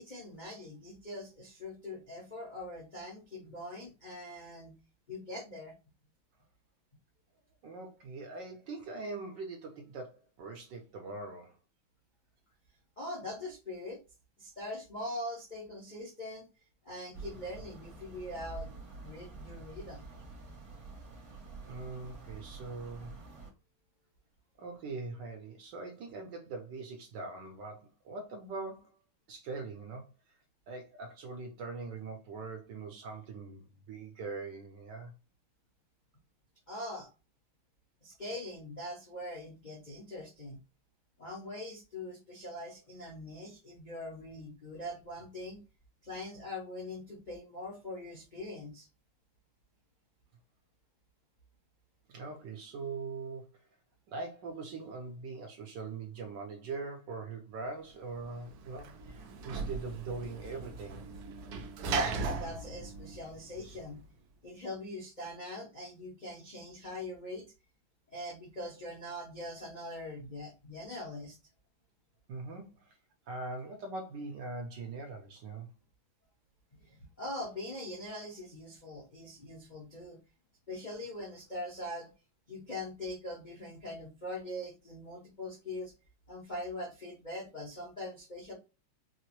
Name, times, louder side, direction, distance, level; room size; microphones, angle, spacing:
voice 1, 0.0-4.7 5.1-5.7 13.0-14.0 14.4-16.4 16.8-18.7 19.0-20.0 36.7-37.1 38.0-40.6 41.2-45.6 46.0-48.9 61.8-64.0 64.4-67.5 68.1-71.4 76.8-80.2 80.7-82.1 82.5-85.9 86.3-88.5, left 1 dB, 40° left, 0.6 m, -42 dB
voice 2, 7.6-11.6 21.6-23.1 24.6-29.0 29.3-30.1 30.7-35.1 52.1-53.7 54.1-61.0 72.3-73.0 73.3-75.7, right 3 dB, 70° right, 1.1 m, -42 dB
sound 1, 17.1-23.5, right 4 dB, 45° right, 1.0 m, -48 dB
Sliding door / Slam, 58.2-64.0, right 4 dB, 85° right, 0.8 m, -38 dB
4.6 x 2.0 x 2.9 m
omnidirectional pair, 2.4 m